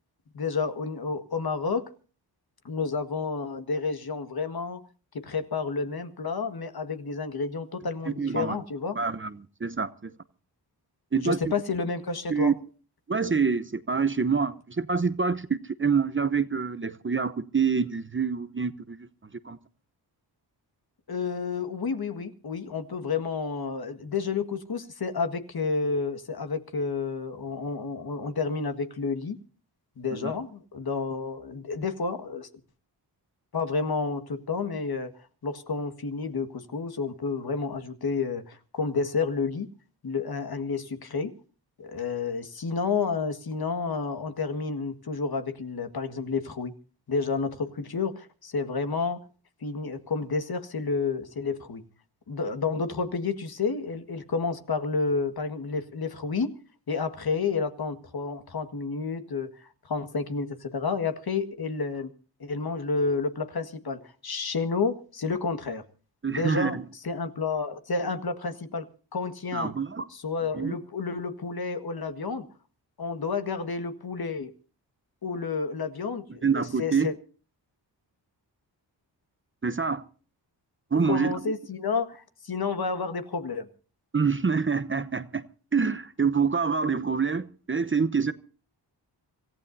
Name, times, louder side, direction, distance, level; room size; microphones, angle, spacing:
voice 1, 0.3-1.9 2.6-4.8 5.1-9.0 11.2-12.5 21.1-29.4 30.0-32.5 33.5-35.1 35.4-39.7 40.0-41.3 41.8-46.7 47.1-49.2 49.6-51.8 52.3-56.5 56.9-59.5 59.9-62.1 62.4-65.8 66.3-66.8 67.0-69.7 70.1-72.5 73.0-74.5 75.2-77.1 81.0-83.7, left 4 dB, 55° left, 1.8 m, -30 dB
voice 2, 8.1-8.6 8.9-9.3 9.6-10.1 11.1-11.5 12.3-12.5 13.1-19.1 19.4-19.6 30.2-30.3 66.2-66.8 69.5-70.1 70.5-70.8 76.4-77.1 79.6-80.1 80.9-81.5 84.1-85.4 85.7-88.3, right 5 dB, 30° right, 0.8 m, -26 dB
26.5 x 15.0 x 2.7 m
cardioid pair, 70°, 44 cm